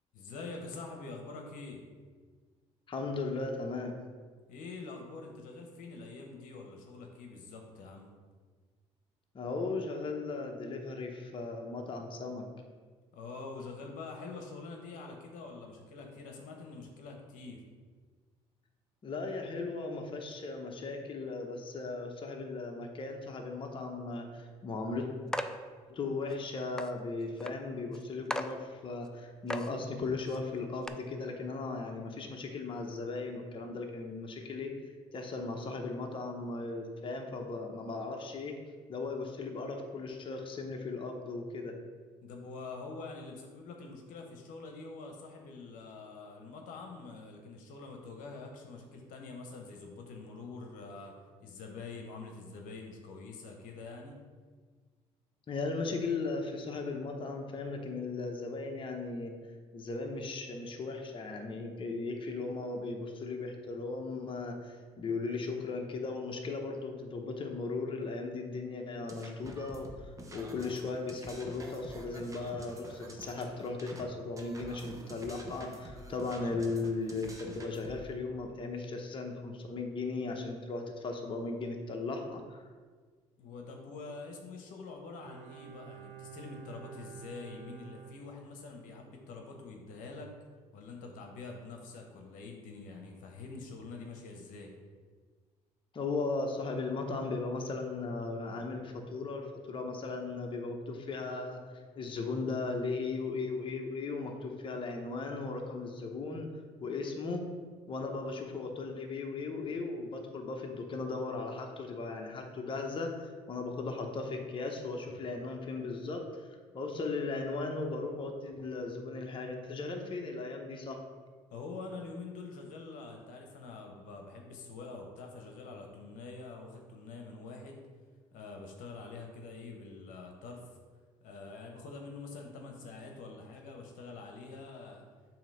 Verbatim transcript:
ازيك يا صاحبي؟ اخبارك ايه؟ الحمد لله تمام. ايه الاخبار؟ انت شغال فين الايام دي ولا شغلك ايه بالظبط يا عم؟ اهو شغال دليفري في مطعم سمك. اه، وشغال بقى حلوه الشغلانه دي على كده ولا مشاكلها كتير؟ أنا سمعت ان مشاكلها كتير. لا هي حلوة ما فيهاش مشاكل، بس صاحب المكان صاحب المطعم معاملته وحشة، بيفهم بيبص لي بقرف، نرقصني كل شوية في القبض كده. لكن أنا يعني ما فيش مشاكل مع الزباين والكلام ده، لكن مشاكلي تحصل مع صاحب المطعم، فاهم؟ فما بعرفش إيه ده، هو يبص لي بقرف كل شوية، يخصم لي في القبض وكده. ده هو هو يعني اللي مسبب لك المشكله في الشغله دي هو صاحب ال- آه، المطعم، آه، لكن الشغله ما تواجهكش مشاكل تانية مثلا زي ضباط المرور، آه، الزباين، معامله الزباين مش كويسه كده يعني؟ هي المشاكل في صاحب المطعم، فاهم؟ لكن الزباين يعني الزباين مش مش وحشة، يعني يكفي اللي هما بيبصوا لي باحترام، بيقولوا لي شكرا كده. والمشكلة برضو في ضباط المرور الأيام دي الدنيا مشدودة، و- وكل شوية بيسحبوا الرخص، ولازم بقى الرخصة تتسحب تروح تدفع سبعمية جنيه عشان تطلعها. طبعا ال- انت بتبقى شغال في اليوم ما بتعملش أساسا خمسمية جنيه عشان تروح تدفع سبعمية جنيه تطلعها. وطب واسمه ايه الشغل؟ عبارة عن ايه بقى؟ يعني بتستلم الطلبات ازاي؟ مين اللي في واحد مثلا بيعبي الطلبات ويديها لك، ولا انت بتعبيها بنفسك، ولا ايه الدنيا؟ يعني فهمني الشغلانة دي ماشية ازاي. هو صاحب المطعم بيبقى مثلا آه، عامل فاتورة، الفاتورة مثلا بيبقى مكتوب فيها الزبون ده ليه ايه وايه وايه وايه، ومكتوب فيها العنوان ورقم الزبون واسمه. وانا بقى بشوف هو طالب ايه وايه وايه، وبدخل بقى في الدكان ادور على حاجته، تبقى يعني حاجته جاهزة، وانا باخدها احطها في الكياس واشوف العنوان فين بالظبط، بوصل للعنوان وبروح اوضي الزبون الحاجة. انت شغال فين الايام دي صح؟ هو انا اليومين دول شغال، انت عارف انا ب- بحب السواقة وبتاع، فشغال على تناية، واخد تناية من واحد، آه بشتغل عليها كده ايه بالطرف. آه يعني باخدها منه مثلا ثماني ساعات ولا حاجة بشتغل عليها.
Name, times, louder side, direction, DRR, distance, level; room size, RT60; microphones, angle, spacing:
voice 1, 0.1-1.8 4.5-8.1 13.1-17.6 42.2-51.1 51.4-54.2 83.4-90.3 90.7-94.7 121.5-127.8 128.3-130.7 131.2-135.0, left 3 dB, 70° left, 2 dB, 0.9 m, -45 dB
voice 2, 2.9-4.0 9.3-12.5 19.0-25.1 25.9-34.7 35.1-38.6 38.9-41.8 55.5-59.3 59.7-69.9 70.3-82.7 95.9-101.6 102.0-106.5 106.8-107.5 107.9-121.0, left 3 dB, 35° left, 2 dB, 0.9 m, -37 dB
sound 1, 25.3-25.6 26.3-26.4 26.8-26.9 27.4-27.5 27.9-28.0 28.3-28.5 29.0-29.1 29.5-29.8 30.3-30.4 30.8-30.9, left 1 dB, 5° left, 0.4 m, -36 dB
sound 2, 69.1-74.1 74.4-78.2, right 1 dB, 20° right, 1.1 m, -48 dB
Bowed string instrument, 85.2-89.0 89.3-89.4, right 9 dB, 60° right, 1.3 m, -50 dB
7.2 x 2.8 x 5.4 m, 1.5 s
supercardioid pair, 75°, 14 cm